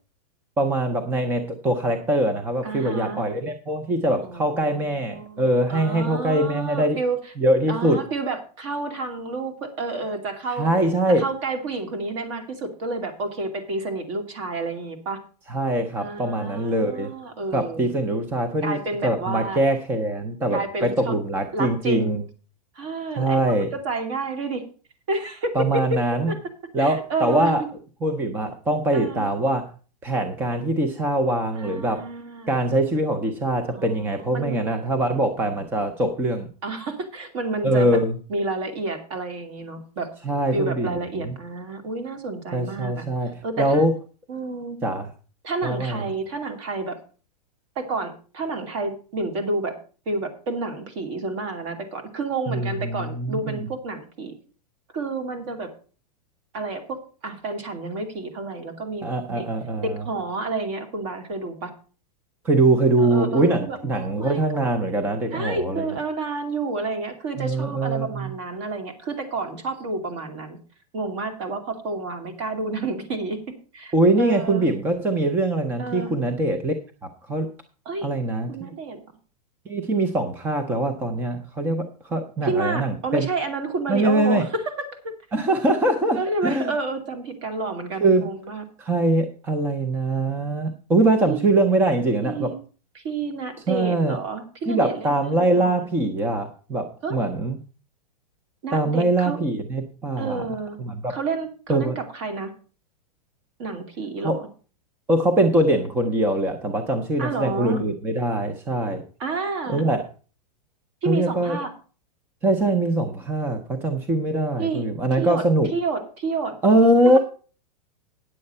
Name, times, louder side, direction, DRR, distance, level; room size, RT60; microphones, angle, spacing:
voice 1, 0.6-7.0 7.4-8.0 10.5-11.3 15.5-17.1 17.5-22.2 23.1-23.7 25.5-26.3 26.7-27.6 28.0-29.7 30.0-32.1 32.5-36.5 37.6-38.2 40.2-41.3 42.5-44.0 44.8-45.1 45.6-46.0 52.5-53.7 59.0-60.0 62.4-65.9 67.4-68.3 73.9-76.8 77.0-77.5 78.0-78.7 79.7-83.3 83.9-84.5 85.3-86.7 88.0-88.3 88.8-92.5 93.7-94.2 94.7-97.6 98.7-100.4 100.8-101.1 101.7-102.0 104.2-104.4 105.1-109.0 109.7-110.0 111.1-111.7 112.4-115.7 116.6-117.2, right 1 dB, 10° right, 7 dB, 0.6 m, -23 dB
voice 2, 2.6-3.2 4.2-7.2 7.7-10.7 11.2-15.2 16.0-17.9 18.6-19.6 20.5-21.1 21.5-22.2 22.8-24.6 25.1-26.0 26.3-26.4 26.8-27.5 28.9-29.3 31.5-32.6 33.7-34.6 35.4-35.5 36.6-38.0 38.3-40.1 40.5-43.0 43.4-43.9 44.3-44.8 45.4-47.0 47.8-49.7 50.1-54.3 54.9-55.7 56.5-57.0 57.2-59.4 60.0-61.7 63.0-64.7 65.3-70.6 70.9-73.4 73.7-74.7 75.8-76.1 77.9-78.1 78.5-79.0 82.4-85.1 86.1-88.6 91.3-91.5 92.2-92.6 92.9-95.9 97.0-97.2 98.6-99.4 100.2-100.8 101.1-102.5 103.6-104.5 107.2-107.8 109.2-109.8 111.0-111.7 114.6-114.9 115.2-115.4 115.7-116.5, right 3 dB, 45° right, 6 dB, 2.5 m, -30 dB
9.7 x 7.7 x 5.3 m, 0.38 s
supercardioid pair, 170°, 21 cm